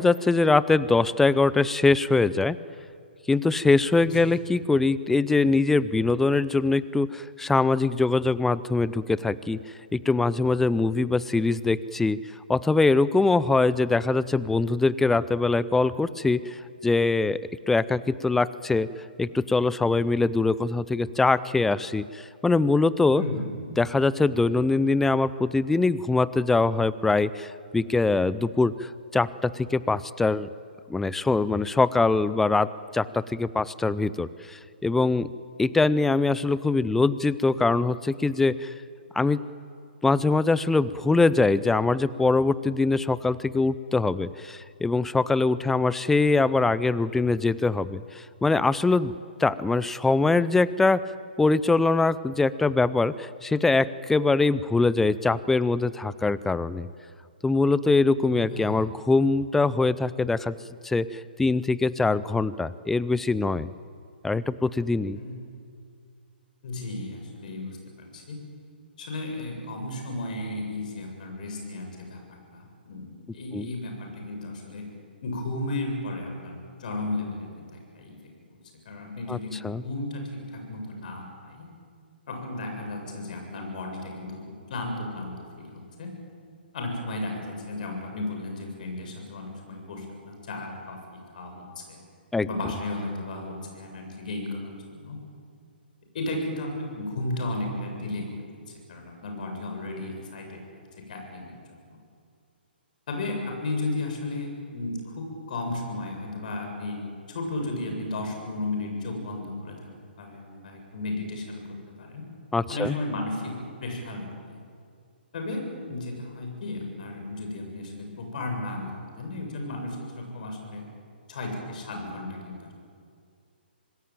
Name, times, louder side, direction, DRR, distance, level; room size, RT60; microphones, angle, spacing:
voice 1, 0.0-2.6 3.3-9.6 9.9-12.2 12.5-16.6 16.8-17.4 17.7-18.9 19.2-23.2 23.8-30.5 30.9-35.3 35.6-38.7 39.1-39.4 40.0-49.1 49.4-51.0 51.4-56.9 57.4-60.6 60.8-63.7 64.2-65.2 73.5-73.7 79.3-79.4 79.6-79.8 92.3-92.5 112.5-113.0, left 3 dB, 5° left, 17 dB, 0.5 m, -23 dB
voice 2, 23.2-23.5 58.3-58.9 65.2-65.4 66.6-68.4 69.0-74.9 75.2-78.2 78.8-81.6 82.3-84.4 84.7-86.1 86.7-91.0 91.3-92.0 92.4-95.2 96.1-98.6 98.9-100.6 101.1-101.8 103.1-107.0 107.3-109.9 110.2-111.7 112.0-112.2 112.7-114.6 115.3-120.8 121.3-122.7, left 2 dB, 50° left, 3 dB, 7.8 m, -34 dB
26.0 x 19.5 x 9.1 m, 2.2 s
figure-of-eight pair, 125°, 6 cm